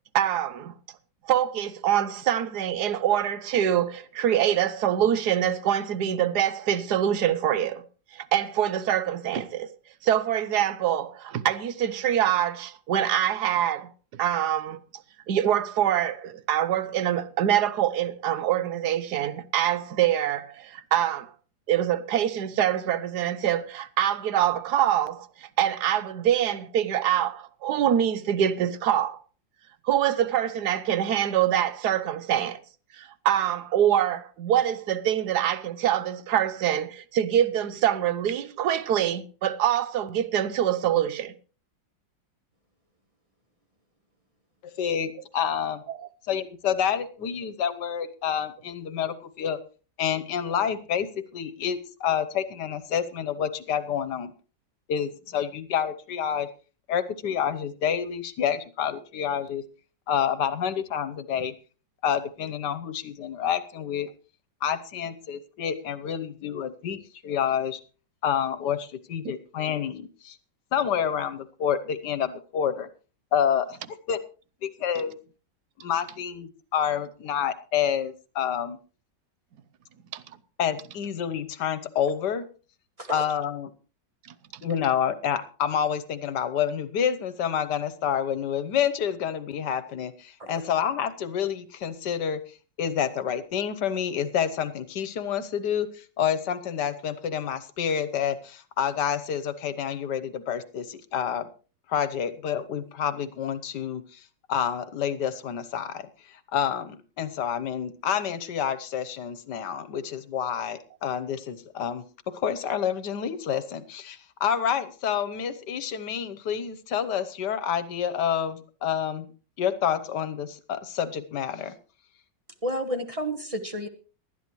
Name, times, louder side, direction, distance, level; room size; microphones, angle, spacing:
voice 1, 0.1-0.7 1.2-7.8 8.1-9.7 10.0-14.8 15.3-21.3 21.7-29.2 29.8-32.6 33.0-41.3 45.9-46.0 69.2-69.3 80.1-80.2 84.5-84.6, right 10 dB, 65° right, 1.3 m, -25 dB
voice 2, 44.8-45.8 46.3-49.6 50.0-54.3 54.9-56.5 56.9-59.6 60.1-61.5 62.0-64.1 64.6-67.8 68.2-70.4 70.7-72.9 73.3-74.2 74.6-75.2 75.8-78.8 80.6-82.5 83.1-83.7 84.6-92.4 92.8-101.5 101.9-104.2 104.5-119.3 119.6-121.7, left 8 dB, 70° left, 1.6 m, -28 dB
voice 3, 122.6-123.9, equal, 25° right, 1.0 m, -30 dB
19.5 x 12.0 x 3.1 m
omnidirectional pair, 2.0 m